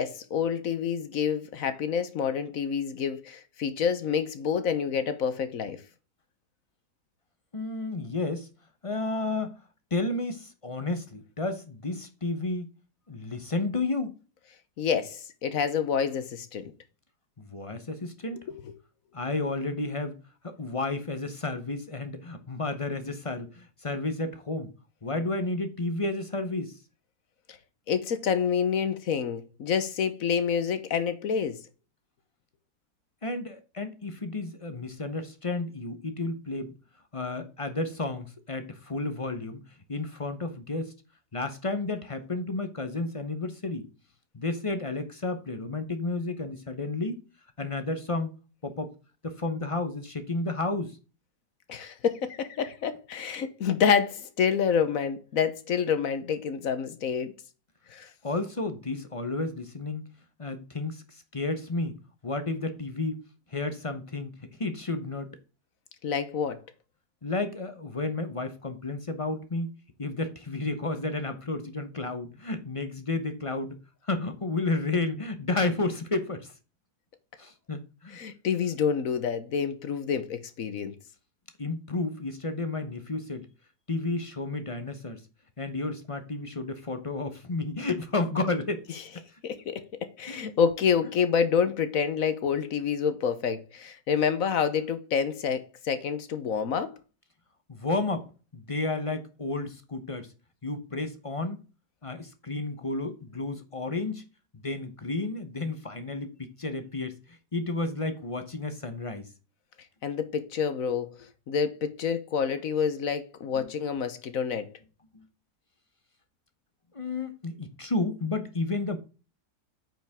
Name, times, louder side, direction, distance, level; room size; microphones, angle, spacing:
voice 1, 0.0-5.8 14.8-16.7 18.3-18.7 27.5-27.6 27.9-31.6 51.7-57.3 57.9-58.1 66.0-66.6 78.1-81.0 89.4-89.8 90.2-96.9 110.0-111.1 111.5-114.7, left 7 dB, 60° left, 1.3 m, -28 dB
voice 2, 7.5-8.5 8.8-9.5 9.9-12.7 13.1-14.2 17.4-18.4 19.1-20.2 20.4-24.7 25.0-26.8 33.2-36.7 37.1-39.6 39.9-40.9 41.3-43.9 44.3-47.2 47.6-48.3 48.6-48.9 49.2-51.0 58.2-60.1 60.4-62.0 62.2-63.2 63.5-64.3 64.6-65.3 67.2-69.7 70.0-73.8 74.1-76.5 77.4-78.2 81.6-83.5 83.9-85.2 85.6-89.2 90.3-90.4 97.7-98.3 98.5-100.3 100.6-101.6 102.0-104.2 104.5-109.2 113.5-113.7 115.1-115.2 116.9-119.0, left 2 dB, 25° left, 0.7 m, -32 dB
9.0 x 5.2 x 3.6 m
omnidirectional pair, 1.7 m